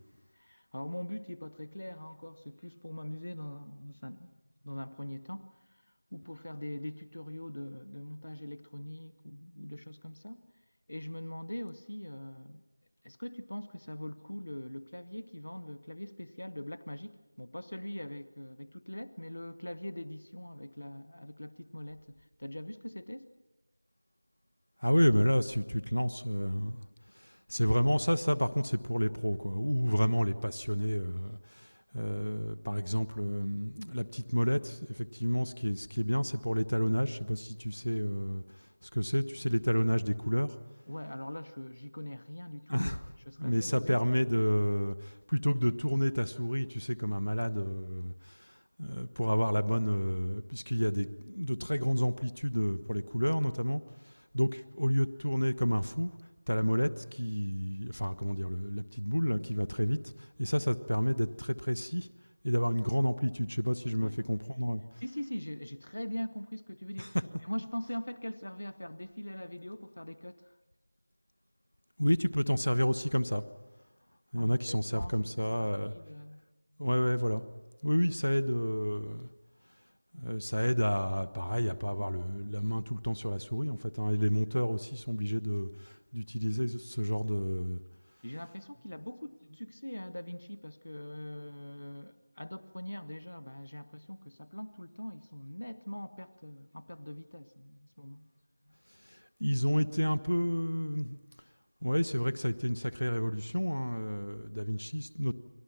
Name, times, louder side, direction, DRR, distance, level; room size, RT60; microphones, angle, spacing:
voice 1, 0.3-4.3 4.6-5.8 6.1-10.4 10.9-12.6 13.0-23.3 40.9-42.9 43.3-44.0 64.0-64.2 65.0-67.2 67.4-70.6 74.4-75.3 75.6-76.4 82.0-82.1 88.2-98.2, left 1 dB, 60° left, 13 dB, 1.2 m, -42 dB
voice 2, 24.8-26.8 27.1-40.6 42.7-43.0 43.4-56.2 56.5-62.1 62.4-64.8 67.0-67.2 72.0-73.4 74.3-75.9 76.8-77.4 77.8-79.3 80.1-87.8 99.0-101.2 101.8-105.3, equal, 80° left, 13 dB, 1.2 m, -30 dB
30.0 x 22.5 x 5.9 m, 1.1 s
figure-of-eight pair, 175°, 0 cm